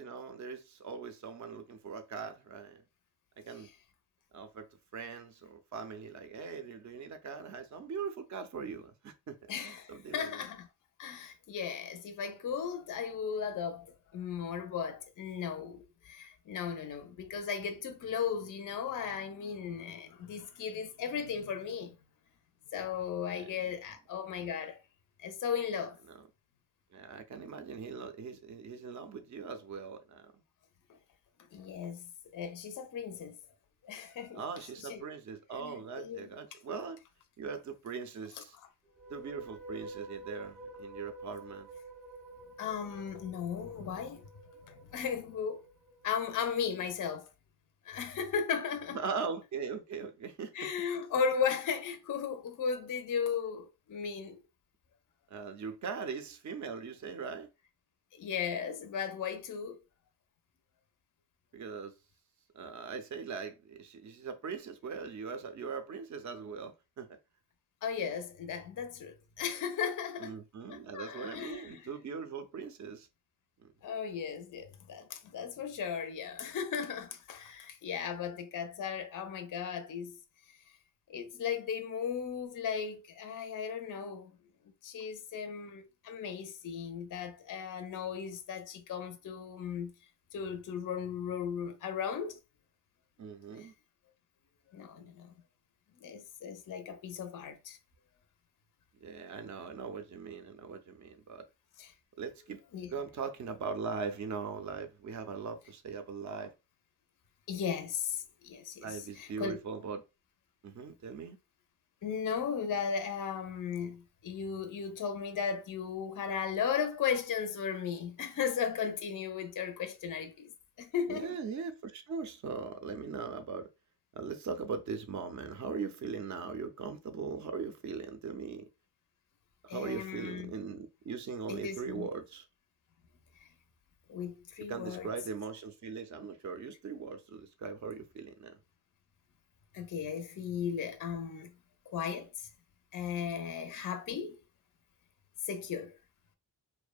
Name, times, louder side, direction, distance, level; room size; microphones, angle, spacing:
voice 1, 0.0-2.8 3.4-3.7 4.3-4.7 4.9-9.4 9.6-10.4 23.3-23.7 26.1-26.2 26.9-30.3 34.3-37.0 37.4-38.6 39.1-41.7 48.9-50.7 55.3-57.5 61.5-61.9 62.5-67.2 70.2-73.1 73.6-73.7 93.2-93.7 99.0-101.5 102.2-102.6 102.9-106.5 108.8-110.0 110.6-111.4 121.1-123.7 124.1-128.7 129.6-132.5 134.7-138.5, right 5 dB, 45° right, 0.4 m, -40 dB
voice 2, 9.5-10.7 11.0-22.0 22.7-24.8 25.2-26.0 30.9-31.0 31.5-33.3 33.8-34.4 34.8-35.0 35.6-36.3 42.6-44.3 44.6-45.7 46.0-47.3 47.9-49.0 50.5-54.4 58.1-59.8 67.8-70.4 70.7-71.9 73.8-80.2 81.1-84.3 84.8-89.9 90.3-92.4 93.6-93.7 94.7-95.3 96.0-97.8 101.8-101.9 102.7-102.9 107.5-109.6 112.0-120.5 120.8-121.4 129.7-130.5 131.5-132.1 133.4-133.5 134.1-135.1 139.7-141.5 141.9-142.5 142.9-144.4 145.4-146.0, left 7 dB, 45° left, 0.4 m, -36 dB
sound 1, 38.9-46.2, right 2 dB, ahead, 0.6 m, -49 dB
2.6 x 2.1 x 2.3 m
wide cardioid pair, 85°, 45 cm